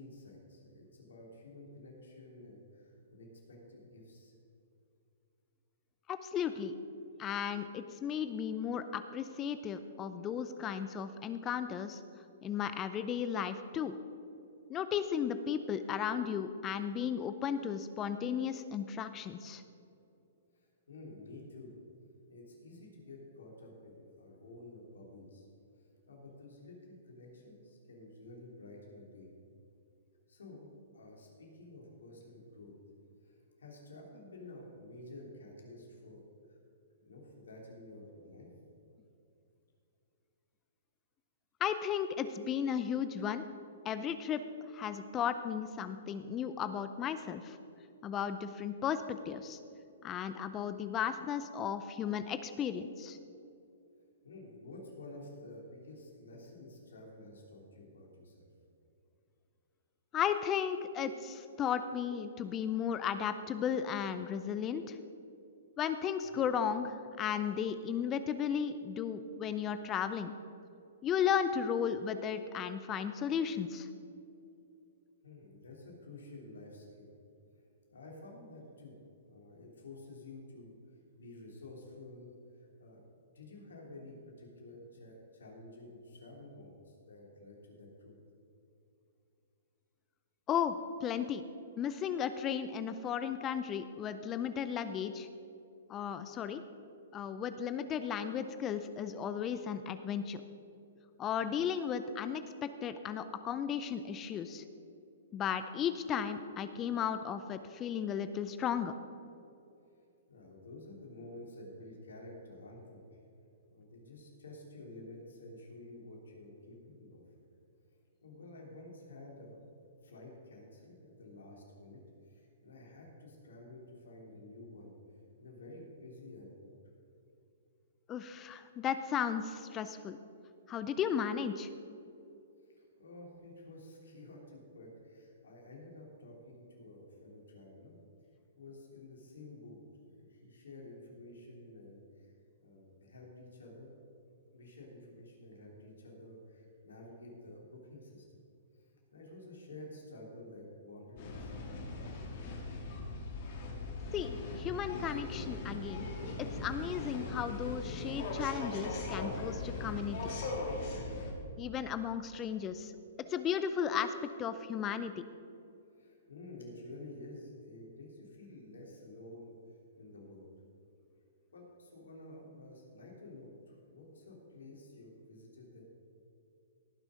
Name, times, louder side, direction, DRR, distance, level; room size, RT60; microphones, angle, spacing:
voice 1, 0.0-4.3 20.5-21.7 22.3-25.5 25.8-29.3 30.3-32.7 33.2-36.6 37.0-38.5 54.2-58.5 66.3-66.4 75.2-77.1 77.9-79.0 79.2-80.8 81.1-82.3 82.8-88.1 109.9-113.0 113.7-117.2 118.2-119.7 120.0-125.0 125.4-126.7 132.7-138.0 138.6-139.8 140.0-142.3 142.6-143.9 144.5-148.4 149.1-151.5 166.0-169.5 170.0-170.5 171.5-175.8, left 2 dB, 85° left, -1 dB, 3.2 m, -51 dB
voice 2, 6.1-6.7 7.2-12.0 12.4-13.9 14.7-19.6 41.6-43.4 43.8-44.4 44.7-47.6 48.0-49.6 50.0-53.2 60.1-65.0 65.8-70.3 71.0-73.9 90.5-90.8 91.0-91.4 91.8-95.3 95.9-96.6 97.1-100.4 101.2-104.6 105.3-108.9 128.1-130.2 130.7-131.7 154.1-156.1 156.4-160.3 161.6-162.9 163.3-165.2, left 8 dB, 25° left, 11 dB, 0.5 m, -35 dB
sound 1, 151.2-161.3, left 3 dB, 55° left, 2.6 m, -39 dB
18.0 x 6.2 x 5.1 m, 2.7 s
hypercardioid pair, 135°, 0 cm